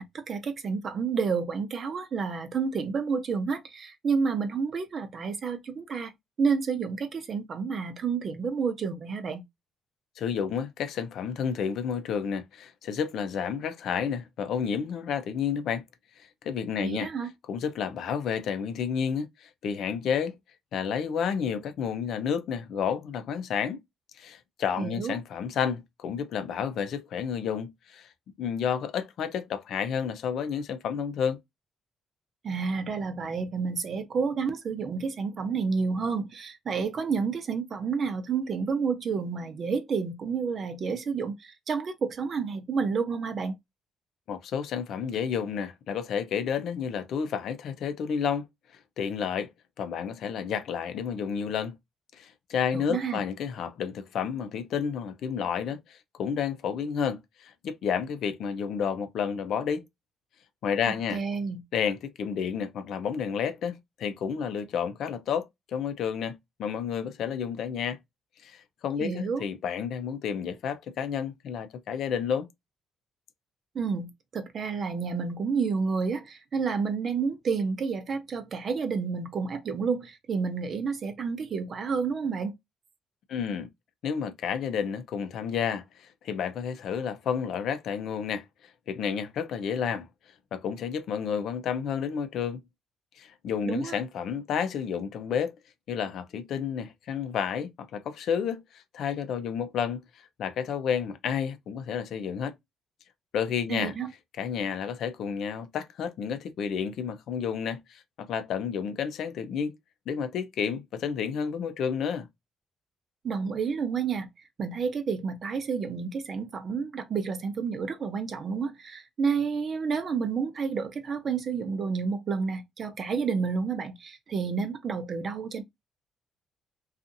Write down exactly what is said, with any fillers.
Tất cả các sản phẩm đều quảng cáo á là thân thiện với môi trường hết, nhưng mà mình hông biết là tại sao chúng ta nên sử dụng các cái sản phẩm mà thân thiện với môi trường vậy hả bạn? Sử dụng á, các sản phẩm thân thiện với môi trường nè sẽ giúp là giảm rác thải nè và ô nhiễm nó ra tự nhiên đó bạn. Cái việc này Vậy á nha hả? cũng giúp là bảo vệ tài nguyên thiên nhiên á, vì hạn chế là lấy quá nhiều các nguồn như là nước nè, gỗ hoặc là khoáng sản. Chọn những Hiểu. sản phẩm xanh cũng giúp là bảo vệ sức khỏe người dùng, ừ, do có ít hóa chất độc hại hơn là so với những sản phẩm thông thường. À, ra là vậy, và mình sẽ cố gắng sử dụng cái sản phẩm này nhiều hơn. Vậy có những cái sản phẩm nào thân thiện với môi trường mà dễ tìm cũng như là dễ sử dụng trong cái cuộc sống hàng ngày của mình luôn hông hả bạn? Một số sản phẩm dễ dùng nè là có thể kể đến á, như là túi vải thay thế túi ni lông, tiện lợi và bạn có thể là giặt lại để mà dùng nhiều lần. Chai Được đó nước và ha. những cái hộp đựng thực phẩm bằng thủy tinh hoặc là kim loại đó cũng đang phổ biến hơn, giúp giảm cái việc mà dùng đồ một lần rồi bỏ đi. Ngoài ra nha, OK. đèn tiết kiệm điện nè hoặc là bóng đèn led đó thì cũng là lựa chọn khá là tốt cho môi trường nè, mà mọi người có thể là dùng tại nhà. Không biết á, Hiểu. thì bạn đang muốn tìm giải pháp cho cá nhân hay là cho cả gia đình luôn? Ừm, thực ra là nhà mình cũng nhiều người á, nên là mình đang muốn tìm cái giải pháp cho cả gia đình mình cùng áp dụng luôn, thì mình nghĩ nó sẽ tăng cái hiệu quả hơn, đúng hông bạn? Ừm, nếu mà cả gia đình á, cùng tham gia thì bạn có thể thử là phân loại rác tại nguồn nè. Việc này nha rất là dễ làm và cũng sẽ giúp mọi người quan tâm hơn đến môi trường. Dùng những Đúng á. sản phẩm tái sử dụng trong bếp như là hộp thủy tinh nè, khăn vải hoặc là cốc sứ á, thay cho đồ dùng một lần là cái thói quen mà ai cũng có thể là xây dựng hết. Đôi khi Hay nha, đó. cả nhà là có thể cùng nhau tắt hết những cái thiết bị điện khi mà không dùng nè, hoặc là tận dụng cái ánh sáng tự nhiên để mà tiết kiệm và thân thiện hơn với môi trường nữa. Đồng ý luôn á nha. Mình thấy cái việc mà tái sử dụng những cái sản phẩm, đặc biệt là sản phẩm nhựa rất là quan trọng luôn á. Nếu nếu mà mình muốn thay đổi cái thói quen sử dụng đồ nhựa một lần nè, cho cả gia đình mình luôn á bạn, thì nên bắt đầu từ đâu cho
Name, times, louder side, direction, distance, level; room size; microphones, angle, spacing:
voice 1, 0.0-6.1 6.4-9.4 16.8-17.3 24.8-25.2 32.4-43.6 52.9-53.2 61.1-61.6 69.0-69.5 73.7-82.5 93.7-94.0 103.7-104.1 113.2-114.3 114.6-125.6, right 5 dB, 50° right, 0.7 m, -30 dB
voice 2, 10.2-15.8 16.2-17.1 17.5-20.4 20.7-23.8 24.1-28.1 28.4-31.4 44.3-48.4 49.0-49.5 49.8-51.7 52.1-59.8 60.6-61.2 61.7-68.0 68.4-72.5 83.3-83.7 84.0-88.4 88.9-90.1 90.5-92.6 93.2-95.5 95.9-102.5 103.3-104.0 104.4-109.8 110.1-112.3, left 7 dB, 75° left, 0.5 m, -31 dB
2.6 x 2.4 x 2.6 m
cardioid pair, 90°, 0 cm